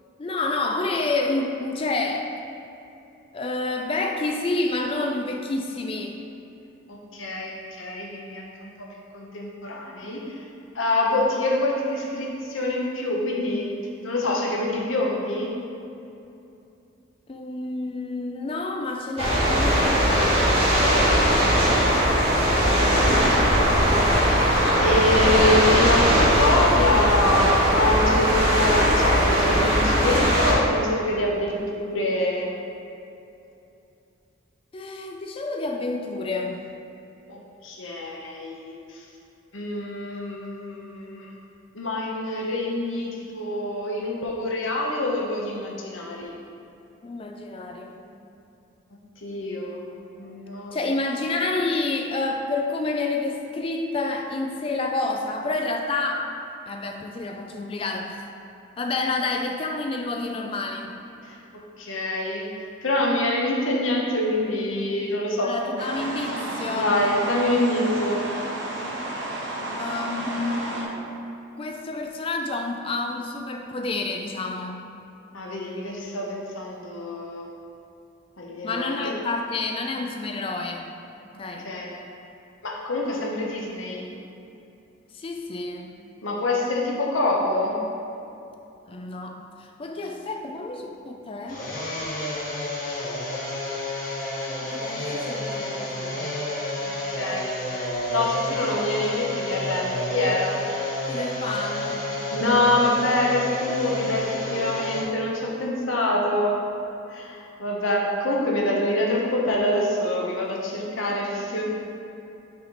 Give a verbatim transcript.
No, no, pure, mm, cioè, eh, vecchi sì, ma non vecchissimi. Ok, ok, quindi anche un po' più contemporanei. Ah, boh, ti chiedo qualche descrizione in più, quindi non lo so, c'hai i capelli biondi? Mm, no, ma ce li ho neri. E fino a che cosa ho ceduto, non so, qualche consiglio o mi sa di avventure? Eh, diciamo di avventure. Ok. Mm, ma in regni tipo in un luogo reale o in luoghi immaginari? Immaginari. Oddio, Cioè, luoghi. immaginari eh, per come viene descritta in sé la cosa, però in realtà, vabbè, così la faccio complicata. Vabbè, no, dai, mettiamoli nei luoghi normali. Ok, però non mi viene in mente niente, quindi non lo Allora, ti so. do un indizio. Vai, dammi un indizio. Um, questo personaggio ha un, ha un superpotere, diciamo, Ah, vedi, mica ci stavo pensando a ma non livello... è parte, non è un supereroe, ok? Ok, ma comunque sempre Disney. Sì, sì. Ma può essere tipo Coco? No. Oddio, aspetta, fammi su... Aspetta, eh. Vabbè, dai, ce l'ho, ce l'ho, ce l'ho. Ok. No, ti giuro, non mi viene in mente, mi arrendo. Chi era? Peter Pan. No, vabbè, cose stupide, effettivamente, non ci ho pensato. Vabbè, comunque mi hai dato un'idea troppo bella, adesso mi vado a cercare effettivamente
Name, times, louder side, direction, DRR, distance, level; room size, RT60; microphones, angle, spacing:
voice 1, 0.2-2.3 3.3-6.2 17.3-20.6 34.7-36.7 47.0-48.1 50.7-56.3 56.7-58.2 58.8-61.0 65.4-67.0 69.8-71.1 71.6-74.9 78.6-80.9 81.4-81.7 85.1-86.0 88.9-91.6 94.6-96.3 101.1-102.1 106.1-106.2, left 2 dB, 25° left, 3 dB, 0.3 m, -29 dB
voice 2, 6.9-8.9 9.1-10.3 10.7-13.7 14.0-15.5 22.4-23.9 24.8-32.5 37.3-39.0 39.5-41.3 41.7-46.3 49.2-49.8 50.2-50.7 61.2-61.4 61.8-62.5 62.8-65.7 66.8-68.3 75.3-77.5 78.4-79.1 81.6-81.9 82.6-84.1 86.2-87.8 96.8-100.6 102.3-106.6 107.1-111.6, left 1 dB, 80° left, -2 dB, 1.0 m, -25 dB
sound 1, 19.2-30.5, equal, 30° right, 1.5 m, -19 dB
sound 2, 65.8-70.8, right 1 dB, 65° right, 1.0 m, -32 dB
sound 3, 91.5-105.0, left 1 dB, 45° left, 1.0 m, -30 dB
5.9 x 4.9 x 4.0 m, 2.7 s
head